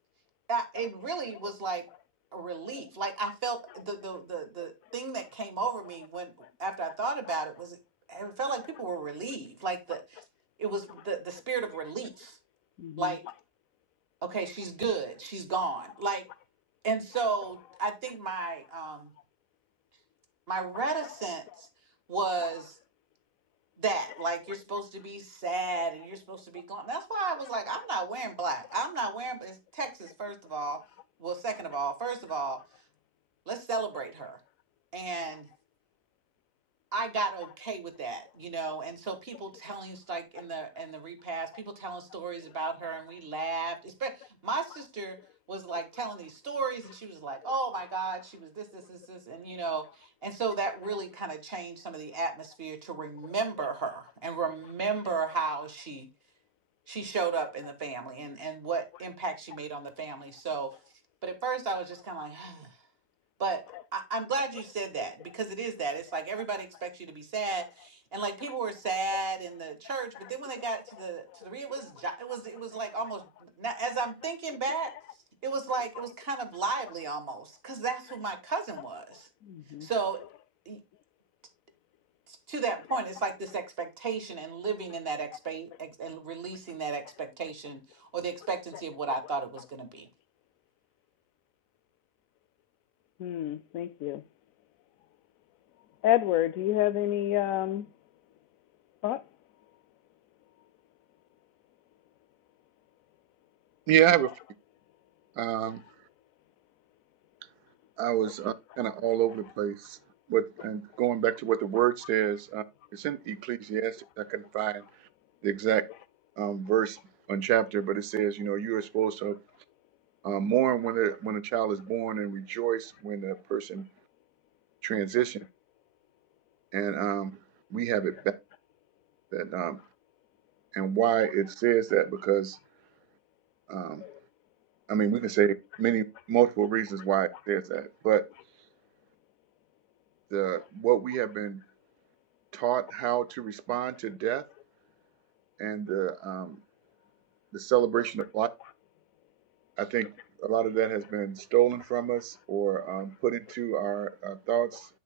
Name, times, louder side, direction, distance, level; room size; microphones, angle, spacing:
voice 1, 0.5-1.8 2.3-6.3 6.6-7.8 8.1-10.2 10.6-12.4 13.0-13.2 14.2-16.3 16.8-19.1 20.5-21.7 22.1-22.8 23.8-30.8 31.2-32.6 33.5-34.4 34.9-35.5 36.9-45.2 45.5-56.1 56.9-60.8 61.2-62.7 63.4-63.6 63.9-74.9 75.4-79.3 79.8-80.3 80.7-80.8 82.3-90.1, right 4 dB, 40° right, 1.6 m, -34 dB
voice 2, 12.8-13.2 47.5-47.6 70.7-70.8 74.7-74.8 79.4-79.9 89.1-89.2 93.2-94.2 96.0-97.9 99.0-99.2 108.2-108.3 134.0-134.2, left 13 dB, 70° left, 0.9 m, -29 dB
voice 3, 103.9-104.3 105.4-105.8 108.0-110.0 110.3-112.6 112.9-114.8 115.4-115.8 116.4-117.0 117.3-119.4 120.2-123.9 124.8-125.4 126.7-127.4 127.7-128.3 129.3-129.8 130.7-132.6 133.7-134.0 134.9-138.2 140.3-141.6 142.5-144.4 145.6-146.6 147.5-148.5 149.8-150.1 150.4-154.9, right 11 dB, 80° right, 1.2 m, -27 dB
10.5 x 6.4 x 2.2 m
omnidirectional pair, 1.7 m